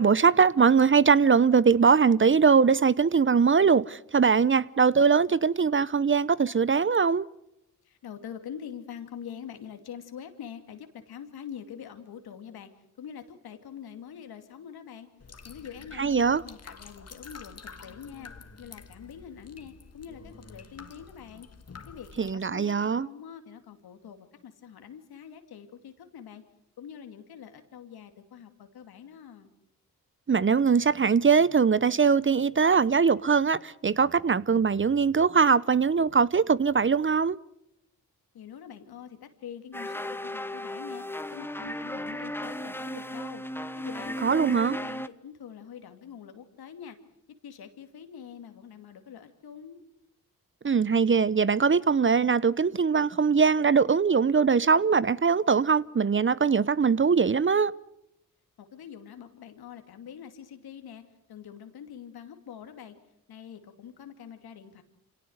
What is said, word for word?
Bộ sách á, mọi người hay tranh luận về việc bỏ hàng tỷ đô để xây kính thiên văn mới luôn. Theo bạn nha, đầu tư lớn cho kính thiên văn không gian có thực sự đáng không? Đầu tư vào kính thiên văn không gian các bạn như là James Webb nè đã giúp là khám phá nhiều cái bí ẩn vũ trụ nha bạn, cũng như là thúc đẩy công nghệ mới cho đời sống nữa đó bạn. Những cái dự án này Hay vậy? nó còn tạo ra những cái ứng dụng thực tiễn nha, như là cảm biến hình ảnh nè, cũng như là cái vật liệu tiên tiến đó bạn. Cái việc mà Hiện có đại sống hay vậy? không á, thì nó còn phụ thuộc vào cách mà xã hội đánh giá giá trị của tri thức nè bạn, cũng như là những cái lợi ích lâu dài từ khoa học và cơ bản đó. Mà nếu ngân sách hạn chế, thường người ta sẽ ưu tiên y tế hoặc giáo dục hơn á. Vậy có cách nào cân bằng giữa nghiên cứu khoa học và những nhu cầu thiết thực như vậy luôn không? Nhiều nước đó bạn ơi thì tách riêng cái ngân sách cho khoa học cơ bản nè, chứ không còn kiên định cái y tế như là giáo dục đâu. Cái dự án Có luôn hả? lớn đó bạn thì cũng thường là huy động cái nguồn lực quốc tế nha, giúp chia sẻ chi phí nè mà vẫn đảm bảo được cái lợi ích chung. Ừ, hay ghê. Vậy bạn có biết công nghệ nào từ kính thiên văn không gian đã được ứng dụng vô đời sống mà bạn thấy ấn tượng không? Mình nghe nói có nhiều phát minh thú vị lắm á. Một cái ví dụ nổi bật của bạn ơi là cảm biến là xê xê tê nè, từng dùng trong kính thiên văn Hubble đó bạn. Này thì cậu cũng có camera điện thoại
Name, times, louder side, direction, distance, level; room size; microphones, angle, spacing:
voice 1, 0.0-7.3 16.0-16.4 22.2-23.1 30.3-37.4 44.2-44.8 50.6-57.7, right 5 dB, 30° right, 0.8 m, -22 dB
voice 2, 7.8-12.7 13.0-15.1 15.4-18.3 18.6-21.5 21.9-26.4 26.8-29.5 38.3-41.0 41.3-43.4 43.8-47.0 47.3-49.8 58.6-61.0 61.3-63.0 63.3-64.8, left 8 dB, 80° left, 2.6 m, -44 dB
sound 1, 15.2-22.3, left 4 dB, 40° left, 2.0 m, -48 dB
sound 2, 39.7-45.1, left 1 dB, 5° left, 1.2 m, -35 dB
26.0 x 18.0 x 7.9 m
supercardioid pair, 50°, 37 cm